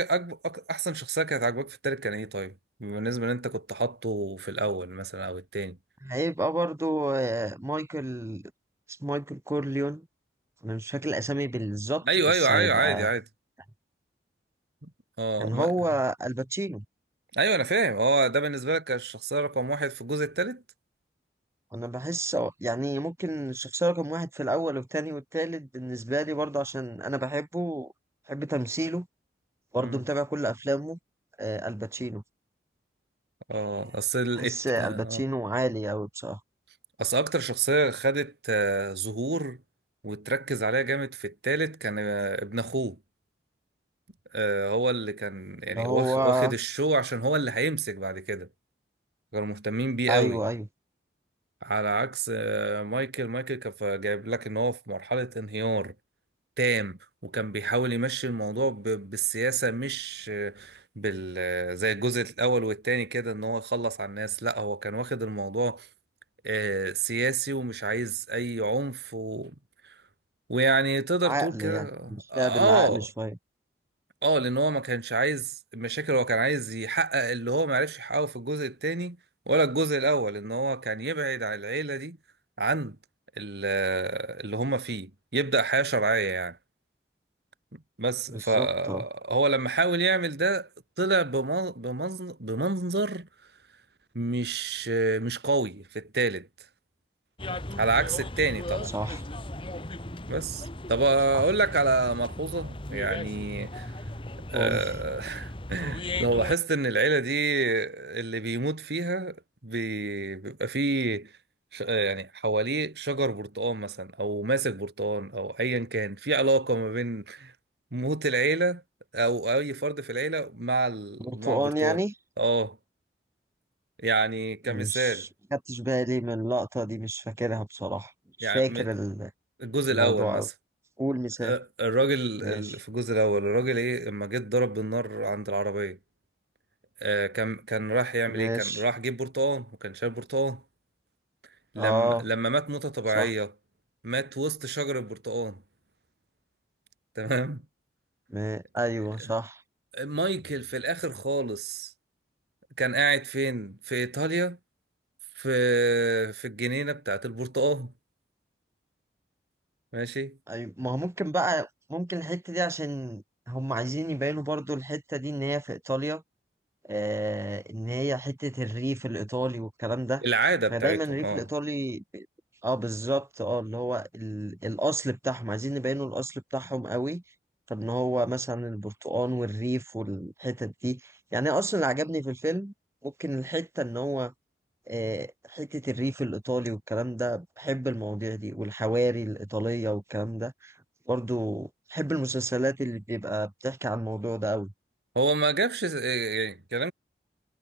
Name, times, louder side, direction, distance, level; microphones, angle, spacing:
voice 1, 0.0-2.5 2.8-5.8 12.1-13.2 14.8-14.9 15.2-15.7 17.3-20.6 29.8-30.0 33.5-35.2 37.0-39.6 40.0-43.0 44.3-48.5 49.3-50.4 51.6-55.9 56.6-57.0 57.2-65.9 66.4-69.5 70.5-73.1 74.2-79.2 79.5-82.2 82.6-83.0 83.4-86.6 88.0-90.7 91.0-93.3 94.2-96.5 97.8-98.9 100.3-100.6 100.9-103.9 104.5-109.4 109.6-111.3 111.7-117.5 117.9-118.8 119.1-122.0 122.4-122.8 124.0-125.2 128.4-128.8 129.6-130.5 131.4-136.0 137.0-140.6 141.7-143.5 144.0-145.6 147.2-147.6 149.9-151.9 152.8-154.6 155.4-157.9 159.9-160.4 170.2-171.4 195.2-196.9, right 3 dB, 70° right, 2.1 m, -27 dB
voice 2, 6.0-8.5 8.9-10.1 10.6-13.1 15.4-16.8 21.7-27.9 28.3-29.1 29.7-31.0 31.4-32.2 33.5-33.6 34.4-36.4 45.7-46.6 50.1-50.6 71.2-73.3 88.3-89.0 98.9-99.2 101.3-101.4 104.5-104.9 121.2-122.1 124.7-128.1 128.4-129.3 129.9-130.5 131.0-131.5 132.4-132.8 138.3-138.8 141.8-142.2 143.1-143.3 148.3-149.6 160.5-166.2 166.8-170.2 170.7-172.3 172.6-177.2 177.7-182.7 183.0-184.3 184.9-190.7 191.1-194.7, right 1 dB, 15° right, 0.7 m, -30 dB
sound 1, 97.4-106.5, left 1 dB, 30° left, 2.7 m, -37 dB
head